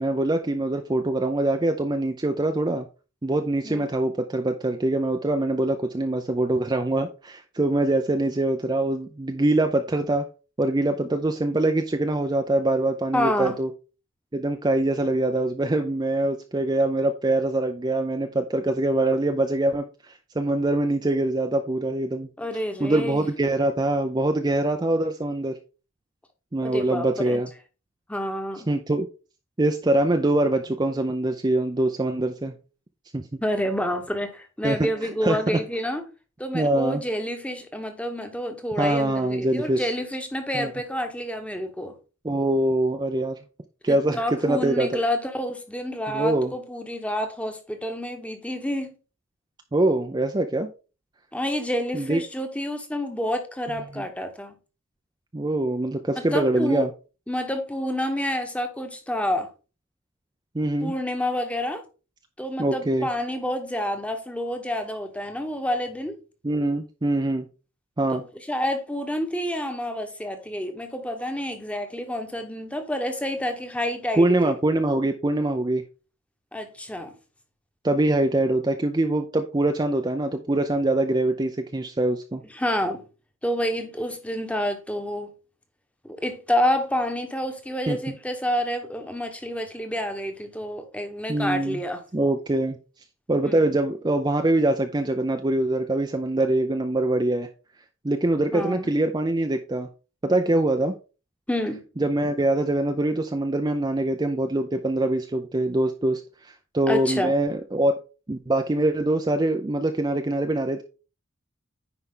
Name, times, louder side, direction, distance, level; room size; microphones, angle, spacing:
voice 1, 0.0-2.9 3.2-10.3 10.6-13.7 14.3-22.3 22.8-25.6 26.5-27.5 28.7-29.1 29.6-32.5 33.1-33.3 34.6-35.6 36.5-37.0 38.8-39.9 40.5-40.7 42.2-43.4 43.8-45.0 46.1-46.5 49.7-50.7 51.9-52.2 53.9-54.1 55.3-56.9 60.5-60.9 62.6-63.1 66.4-67.5 68.0-68.2 74.2-75.8 77.8-82.4 87.9-88.1 91.3-91.8 92.1-92.8 93.3-97.5 98.0-99.9 100.2-101.0 102.0-107.9 108.3-110.8, right 2 dB, 20° right, 0.5 m, -24 dB
voice 2, 13.1-13.6 22.4-23.3 26.6-27.4 28.1-28.7 33.4-36.0 36.4-41.9 43.9-48.9 51.3-54.5 56.2-56.9 57.3-59.5 60.8-61.8 62.4-66.2 68.1-68.2 68.5-74.5 76.5-77.1 82.5-83.0 83.4-85.3 86.0-92.0 93.4-93.7 98.5-98.9 101.5-101.8 106.9-107.3, equal, 5° left, 1.0 m, -28 dB
9.9 x 4.6 x 3.8 m
head